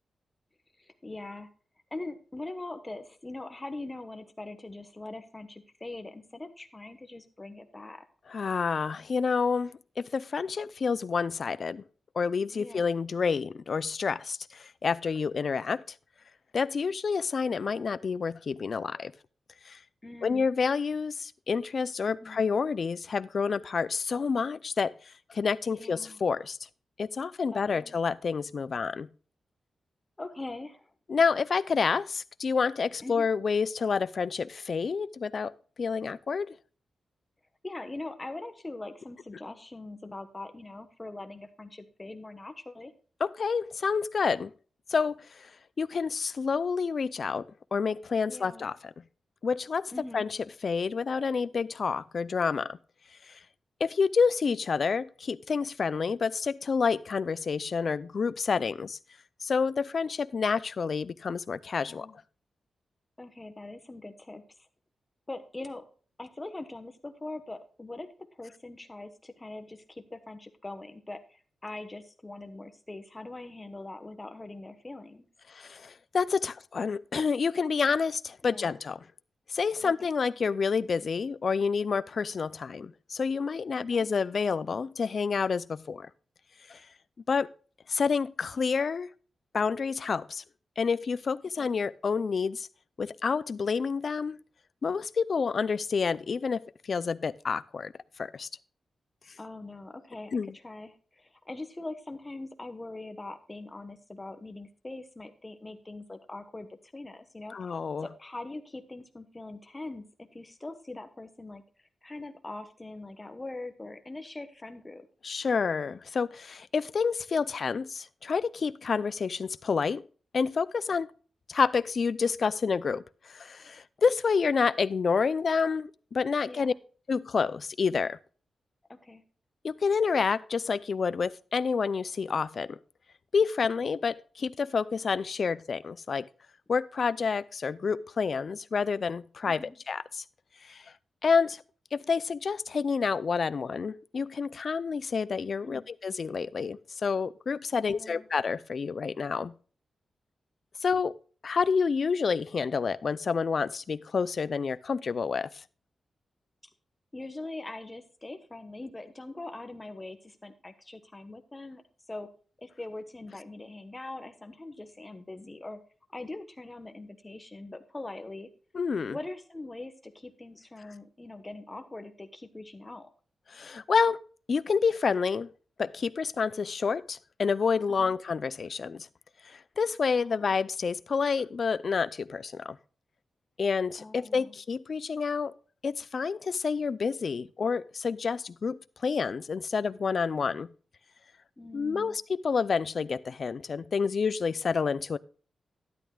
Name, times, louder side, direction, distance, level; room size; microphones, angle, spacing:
voice 1, 0.8-1.5 1.9-8.1 12.5-12.9 20.0-20.5 22.1-22.4 25.7-26.2 27.5-28.0 30.2-30.9 33.0-33.3 37.6-42.9 48.3-48.7 49.9-50.3 61.9-62.1 63.2-64.7 65.3-65.9 66.2-68.1 68.4-75.2 78.4-78.8 79.8-79.9 83.8-84.1 91.6-91.7 99.4-107.6 108.0-111.6 112.0-115.1 126.4-126.8 128.9-129.2 139.4-139.8 145.6-145.9 147.7-148.3 157.1-161.8 162.1-162.3 162.6-165.8 166.1-168.5 169.1-173.1 177.9-178.1 180.2-180.6 184.0-184.5 191.6-192.1, left 2 dB, 15° left, 1.1 m, -42 dB
voice 2, 8.3-11.8 12.1-15.8 16.5-19.1 19.6-19.8 20.2-24.9 25.3-26.6 27.0-29.1 31.1-36.5 43.2-44.5 44.9-45.5 45.8-48.9 49.4-50.4 50.6-52.8 53.3-53.4 53.8-59.0 59.4-62.2 75.5-79.0 79.5-86.1 86.7-86.8 87.3-87.5 87.9-89.1 89.5-90.4 90.8-92.7 93.0-94.4 94.8-97.9 98.2-98.5 100.3-100.5 107.5-108.1 115.2-120.0 120.3-121.1 121.5-126.7 127.1-128.2 129.6-132.8 133.3-136.3 136.7-140.2 140.6-140.9 141.2-141.6 141.9-149.5 150.8-151.2 151.4-155.6 168.7-169.2 173.5-174.2 174.5-175.5 175.8-179.1 179.4-182.8 183.6-185.5 185.8-190.7 191.7-195.2, left 5 dB, 45° left, 0.4 m, -29 dB
12.5 x 10.5 x 2.3 m
wide cardioid pair, 155°, 0 cm